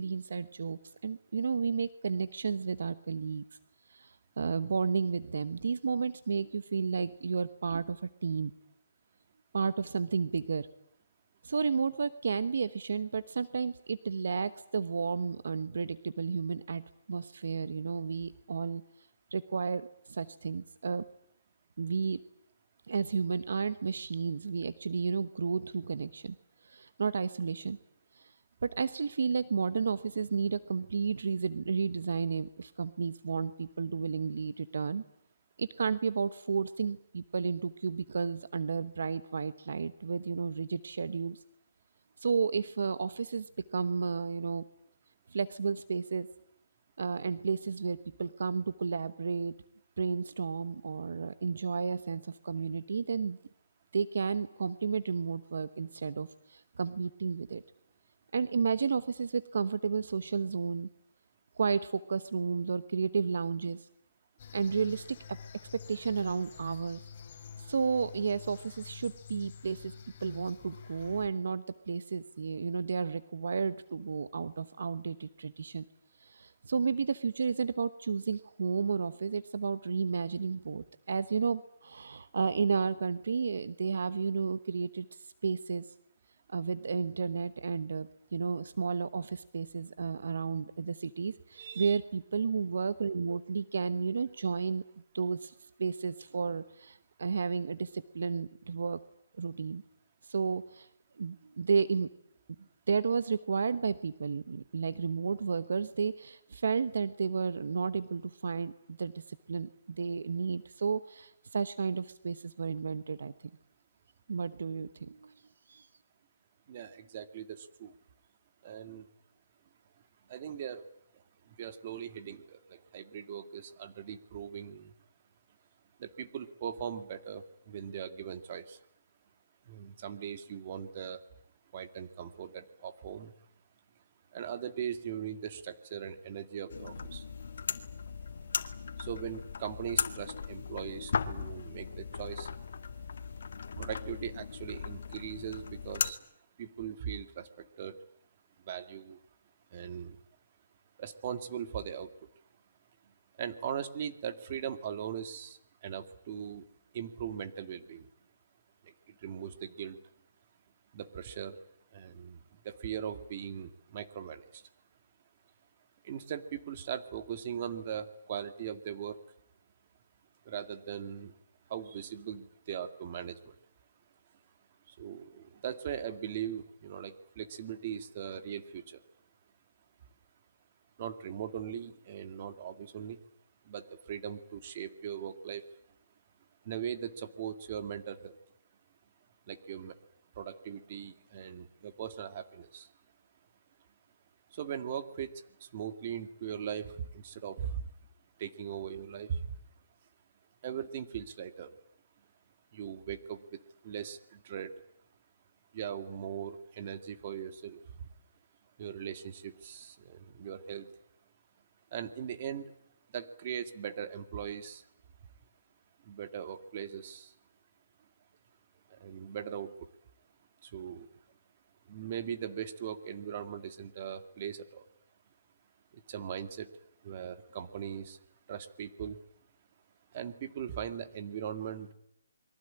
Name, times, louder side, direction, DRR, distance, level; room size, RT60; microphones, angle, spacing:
voice 1, 0.0-3.4 3.9-8.5 9.5-10.7 11.4-21.0 21.8-22.2 22.9-26.4 26.6-27.8 28.1-28.3 28.6-35.0 35.6-41.4 42.2-44.7 45.3-46.3 47.0-49.6 50.0-53.4 53.9-57.6 58.3-60.9 61.6-63.9 64.5-65.4 65.7-67.0 67.6-69.9 70.2-75.8 76.2-85.9 86.5-94.8 95.1-99.0 99.4-99.8 100.2-100.9 101.2-102.1 102.9-113.3 114.3-115.3 115.7-115.9, right 5 dB, 70° right, 14 dB, 1.1 m, -32 dB
sound 1, 64.4-71.3, left 6 dB, 35° left, 4.0 m, -48 dB
voice 2, 91.6-92.0 116.7-117.9 118.6-119.1 120.3-120.8 121.5-124.9 126.0-128.8 129.7-131.2 131.7-133.3 134.3-137.2 139.0-142.5 143.8-146.2 146.6-148.0 148.7-149.2 149.7-150.2 151.0-152.1 153.4-155.6 155.8-156.7 156.9-158.1 159.1-160.0 160.9-161.6 161.9-162.4 162.6-164.6 166.0-169.2 170.5-171.3 171.7-173.6 175.0-179.0 181.0-183.2 183.7-185.6 186.7-188.4 189.5-190.0 190.4-192.9 194.5-197.8 198.4-199.5 200.6-201.8 202.7-203.6 203.8-204.7 205.7-207.8 208.8-210.9 211.9-212.7 213.1-214.8 216.1-217.3 218.9-219.7 220.6-221.1 221.9-224.8 226.1-226.7 227.0-228.2 228.5-229.2 230.1-231.9, right 8 dB, 35° right, 10 dB, 2.1 m, -39 dB
sound 2, 136.7-146.1, left 5 dB, 65° left, 2.1 m, -37 dB
28.5 x 23.0 x 8.8 m, 0.72 s
hypercardioid pair, 165°, 0 cm